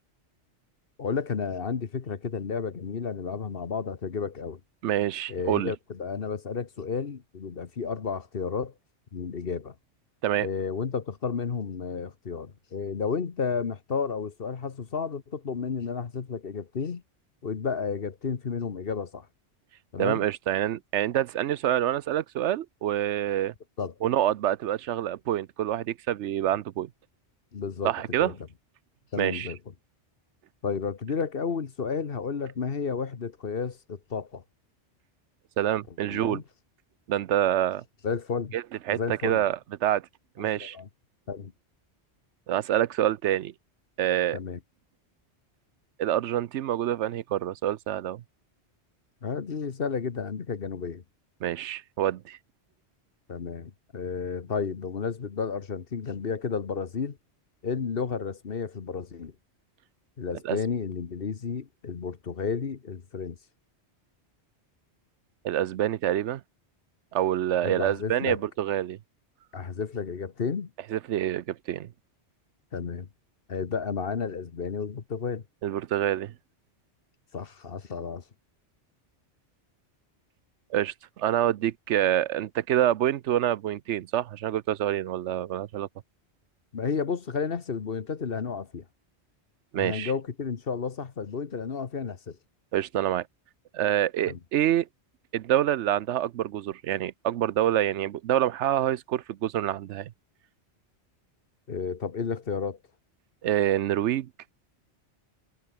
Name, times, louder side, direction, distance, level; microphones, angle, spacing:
voice 1, 1.0-4.6 5.3-8.7 9.1-9.7 10.4-17.0 17.4-19.3 19.9-20.3 23.8-23.9 27.5-27.9 28.2-28.4 29.1-29.6 30.6-34.4 36.1-36.4 38.0-38.5 38.9-39.4 40.4-40.9 41.3-41.5 44.3-44.6 49.2-51.0 53.3-57.2 57.6-59.3 60.2-63.4 67.6-68.4 69.5-70.7 72.7-73.1 73.5-75.4 77.3-78.2 86.7-88.8 89.7-92.4 94.3-94.4 101.7-102.8, left 5 dB, 55° left, 1.4 m, -32 dB
voice 2, 4.8-5.7 10.2-10.5 20.0-23.5 24.0-26.9 27.8-28.3 29.2-29.5 35.6-36.4 37.1-37.8 38.5-40.1 40.4-40.8 42.5-43.5 44.0-44.4 46.0-48.2 51.4-52.4 60.4-60.6 65.4-66.4 67.1-69.0 70.9-71.9 75.6-76.3 80.7-85.9 89.7-90.1 92.7-93.3 93.7-94.9 95.3-100.1 103.4-104.3, right 12 dB, 85° right, 1.0 m, -26 dB
omnidirectional pair, 1.2 m